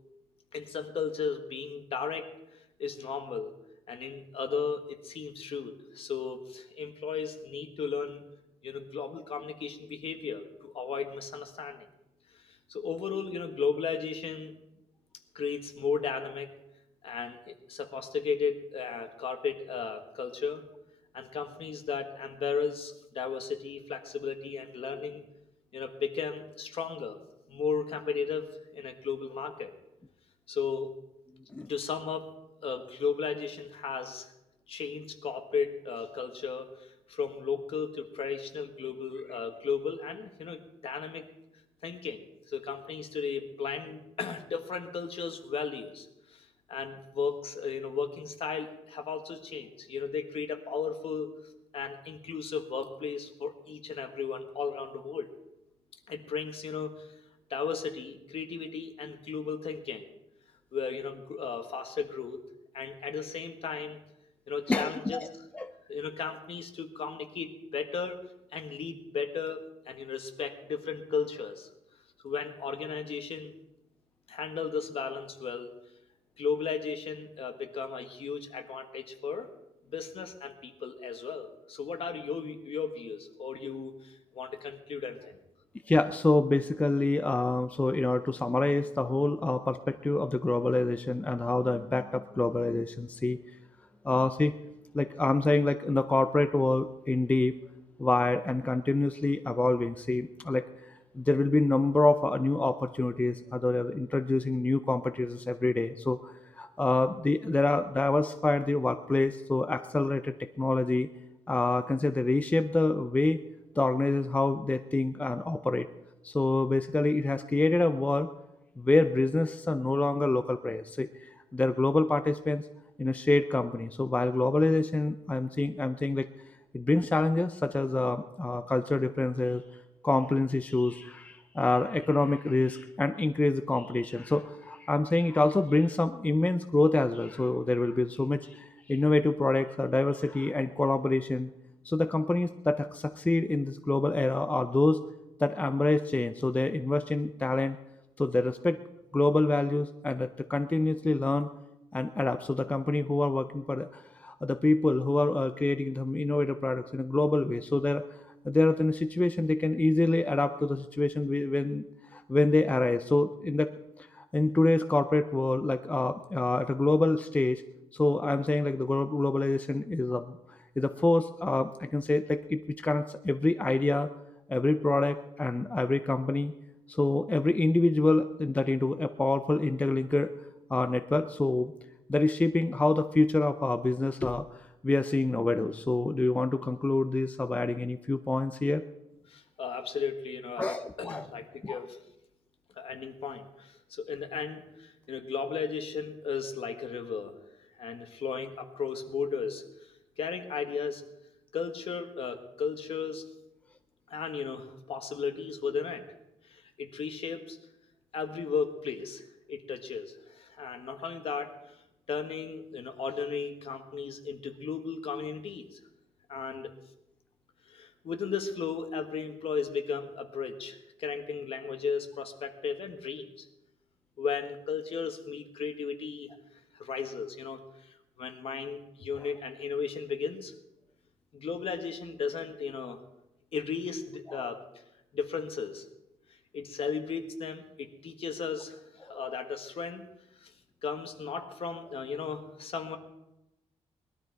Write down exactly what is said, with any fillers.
In some cultures, being direct is normal, and in other, it seems rude. So, employees need to learn, you know, global communication behavior to avoid misunderstanding. So, overall, you know, globalization creates more dynamic and sophisticated uh, corporate uh, culture, and companies that embrace diversity, flexibility, and learning, you know, become stronger, more competitive in a global market. So, to sum up, uh, globalization has changed corporate uh, culture from local to traditional global, uh, global, and you know dynamic thinking. So, companies today blend different cultures, values, and works. Uh, you know, working style have also changed. You know, they create a powerful and inclusive workplace for each and everyone all around the world. It brings you know diversity, creativity, and global thinking, where you know gr- uh, faster growth, and at the same time you know challenges you know companies to communicate better and lead better, and you know respect different cultures. So when organization handle this balance well, globalization uh, become a huge advantage for business and people as well. So what are your your views, or you want to conclude anything? Yeah, so basically, uh, so in order to summarize the whole uh, perspective of the globalization and how the impact of globalization, see, uh, see, like I'm saying, like in the corporate world, in deep, wide, and continuously evolving. See, like there will be number of uh, new opportunities, other introducing new competitors every day. So, uh, the there are diversified the workplace, so accelerated technology. Uh, I can say they reshape the way the organizations how they think and operate. So basically, it has created a world where businesses are no longer local players. See, they're global participants in a shared company. So while globalization, I'm seeing, I'm saying like it brings challenges such as uh, uh, culture differences, compliance issues, uh, economic risk, and increased competition. So I'm saying it also brings some immense growth as well. So there will be so much innovative products, uh, diversity, and collaboration. So the companies that succeed in this global era are those that embrace change. So they invest in talent. So they respect global values and that to continuously learn and adapt. So the company who are working for the, the people who are uh, creating some innovative products in a global way. So they're they are in a situation they can easily adapt to the situation whe- when when they arise. So in the in today's corporate world, like uh, uh, at a global stage, so I'm saying like the glo- globalization is a is a force, uh, I can say, like it which connects every idea, every product, and every company. So every individual in that into a powerful interlinked uh, network. So that is shaping how the future of our business uh, we are seeing nowadays. So do you want to conclude this by adding any few points here? Uh, absolutely. You know, I would like to give an ending point. So in the end, you know, globalization is like a river and flowing across borders, carrying ideas, culture, uh, cultures, and you know possibilities within it. It reshapes every workplace it touches, and not only that, turning you know ordinary companies into global communities. And within this flow, every employee has become a bridge, connecting languages, perspective, and dreams. When cultures meet, creativity rises. You know, when mind, unit, and innovation begins, globalization doesn't, you know, erase uh, differences. It celebrates them. It teaches us uh, that the strength comes not from, uh, you know, someone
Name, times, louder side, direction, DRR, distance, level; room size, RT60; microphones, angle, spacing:
voice 1, 0.5-3.5 3.9-8.2 8.6-11.8 12.4-14.5 15.3-16.5 17.0-20.6 21.1-25.2 25.7-27.2 27.5-29.7 30.5-30.9 31.7-32.3 32.6-34.3 34.7-41.3 41.8-51.3 51.7-55.3 56.1-57.1 57.5-60.0 60.7-62.4 62.7-64.0 64.5-65.3 65.9-68.2 68.5-71.7 72.2-73.5 74.3-75.7 76.4-79.5 79.9-85.4 189.3-192.0 192.8-197.3 197.7-201.0 201.5-203.2 204.1-206.0 206.4-207.6 208.1-211.8 212.1-215.8 216.3-216.7 217.7-223.5 224.2-230.5 231.3-233.0 233.5-234.6 235.1-235.8 236.5-240.0 240.4-240.5 240.8-243.0, left 6 dB, 55° left, 6 dB, 1.5 m, -35 dB
voice 2, 64.7-65.3 65.5-65.7 85.9-93.4 94.0-94.5 94.9-97.5 98.0-100.6 101.1-111.1 111.5-113.4 113.8-115.9 116.2-118.3 118.8-122.6 123.0-126.3 126.7-129.6 130.0-141.5 141.8-145.0 145.4-147.8 148.2-148.8 149.1-151.5 151.9-158.0 158.4-161.9 162.1-163.7 164.0-167.6 167.9-174.1 174.5-176.5 176.9-180.3 180.7-181.7 182.1-184.4 184.8-188.8 190.6-191.2 191.6-191.8 234.4-234.5, left 2 dB, 10° left, 9 dB, 0.4 m, -27 dB
20.0 x 12.5 x 4.6 m, 0.89 s
wide cardioid pair, 175°, 12 cm